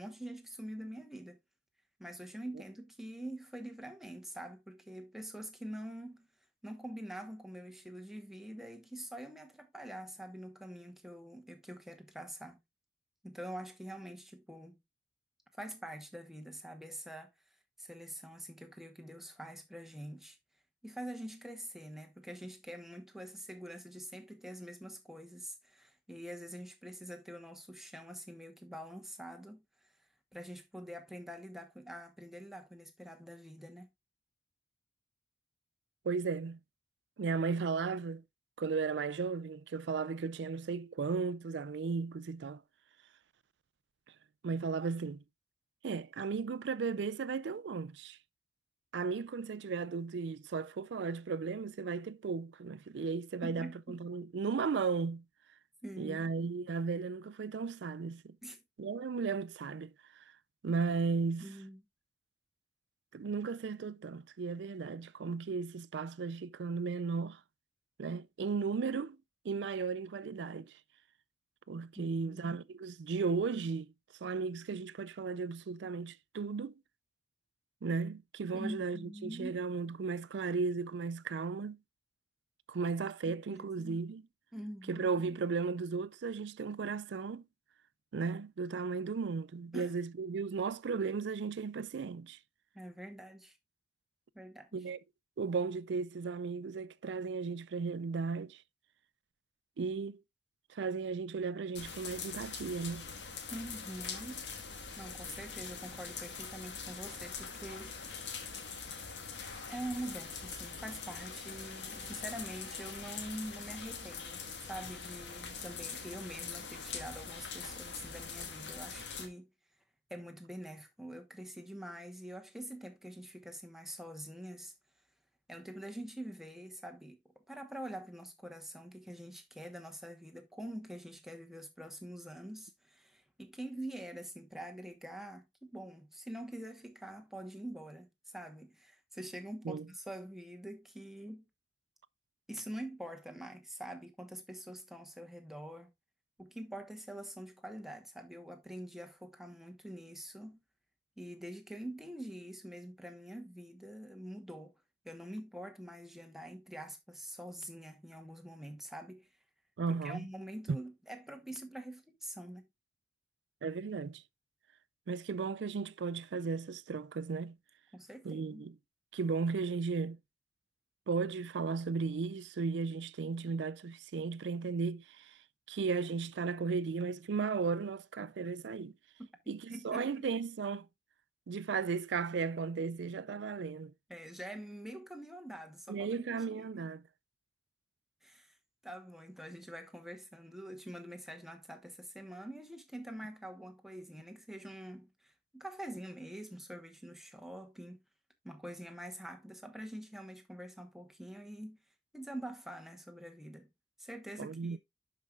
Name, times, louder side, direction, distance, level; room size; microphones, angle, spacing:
voice 1, 0.0-1.4 2.0-6.3 6.6-12.6 13.2-14.8 15.5-17.3 17.8-20.4 20.8-29.6 30.3-33.9 53.4-54.0 55.8-56.2 58.4-58.6 61.4-61.8 72.0-72.6 78.5-79.6 83.2-84.0 84.5-85.4 89.7-89.9 92.7-93.6 94.3-94.7 103.5-104.4 105.0-107.9 109.3-109.4 109.7-119.5 120.1-124.7 125.5-141.4 142.5-145.9 146.4-150.6 151.2-154.7 155.0-159.3 160.0-162.7 167.9-168.7 179.5-180.1 184.1-186.9 188.2-188.5 188.8-198.0 198.4-201.8 202.1-203.7 204.0-204.8, right 1 dB, ahead, 1.0 m, -45 dB
voice 2, 36.0-36.6 37.2-38.2 38.6-42.6 44.4-45.2 45.8-48.2 48.9-55.2 56.0-58.4 58.8-60.2 60.6-61.5 63.1-67.4 68.0-69.2 69.4-70.8 71.7-73.9 74.2-76.7 77.8-81.8 82.7-84.2 84.9-87.5 88.1-92.4 94.7-95.0 95.4-98.6 99.8-100.2 100.7-103.0 139.6-139.9 159.8-160.3 160.7-160.8 163.6-164.2 165.1-167.6 168.2-168.7 169.1-170.2 171.1-175.4 175.7-178.9 179.5-180.9 181.5-183.9 185.9-187.0 204.4-204.8, right 5 dB, 80° right, 0.4 m, -35 dB
sound 1, 101.7-119.3, left 5 dB, 80° left, 1.6 m, -43 dB
12.0 x 5.1 x 2.3 m
head